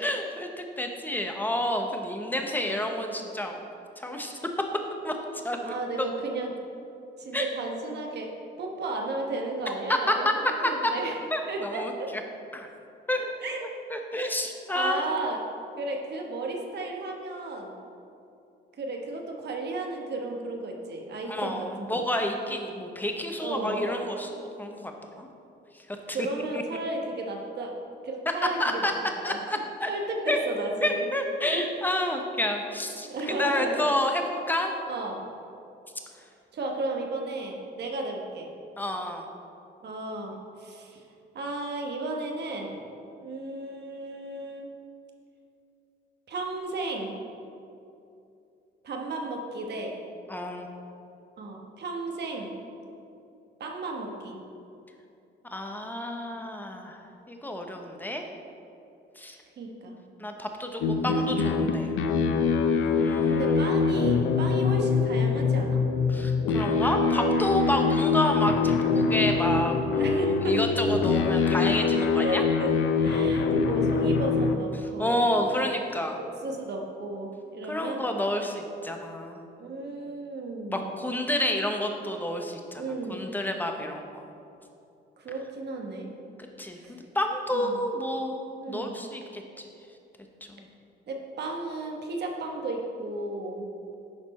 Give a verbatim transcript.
설득되지? 아 근데 입냄새 이런 건 진짜 참을 수 없잖아. 아 내가 그냥 진짜 단순하게 뽀뽀 안 하면 되는 거 아니야? 너무 웃겨. 아 그래 그 머리 스타일 하면 그래 그것도 관리하는 그런 그런 거 있지. 아이템 어 뭐가 있긴 뭐 베이킹소다 막 이런 거 쓰고 그런 거 같더라. 여튼 그러면 차라리 그게 낫다. 그 차라리 그게 낫다. 설득됐어 나 지금. 아 웃겨. 그 다음에 또 해볼까? 어 좋아 그럼 이번에 내가 내볼게. 어 어 아 이번에는 음 평생 밥만 먹기 대 어. 어 평생 빵만 먹기. 아 이거 어려운데? 그니까 나 밥도 좋고 빵도 좋은데. 근데 빵이 빵이 훨씬 다양하지 않아? 그런가? 밥도 막 뭔가 막 잡곡에 막 이것저것 넣으면 다양해지는 거 아니야? 뭐 송이버섯 넣고 어 그러니까 옥수수 넣고 그런 거 넣을 수 있잖아. 음. 막 곤드레 이런 것도 넣을 수 있잖아. 음. 곤드레밥 이런 거. 그렇긴 하네. 그치. 근데 빵도 뭐 음. 넣을 수 있겠지. 대충. 근데 빵은 피자빵도 있고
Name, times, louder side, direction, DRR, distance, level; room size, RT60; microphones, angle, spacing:
voice 1, 0.0-3.6 4.0-4.4 5.0-5.1 5.4-5.7 7.3-7.5 9.9-10.3 10.8-10.9 11.3-11.9 12.5-12.7 13.1-13.2 13.9-15.0 21.2-24.9 25.2-25.3 26.1-26.2 26.5-26.6 28.6-28.9 29.2-29.9 30.3-30.4 30.8-34.7 38.8-39.3 50.3-50.7 55.5-57.0 57.3-58.3 59.2-59.4 60.2-61.9 62.9-63.5 66.1-72.4 75.0-76.2 77.7-79.4 80.7-82.8 83.1-84.3 86.6-86.8 87.1-89.6 90.6-90.7, left 1 dB, 10° left, 3 dB, 0.9 m, -29 dB
voice 2, 2.5-2.8 5.6-6.6 7.2-11.2 11.5-12.1 13.4-13.6 14.2-14.3 14.7-15.4 15.8-17.7 18.8-22.0 23.4-24.0 26.1-27.8 28.0-28.9 29.2-31.1 31.5-31.7 33.0-33.9 34.9-35.2 36.5-38.5 39.8-41.0 41.3-42.8 43.2-44.7 46.3-47.2 48.8-50.0 51.4-52.6 53.6-54.4 59.6-60.0 63.2-65.8 70.0-70.6 72.2-75.3 76.4-78.0 79.6-80.9 82.7-83.3 85.2-86.1 86.8-87.0 87.5-87.8 88.6-89.0 91.1-93.7, right 2 dB, 55° right, 1 dB, 1.2 m, -34 dB
sound 1, 60.8-74.6, left 4 dB, 85° left, 0.6 m, -24 dB
11.0 x 4.3 x 4.2 m, 2.7 s
cardioid pair, 90°, 20 cm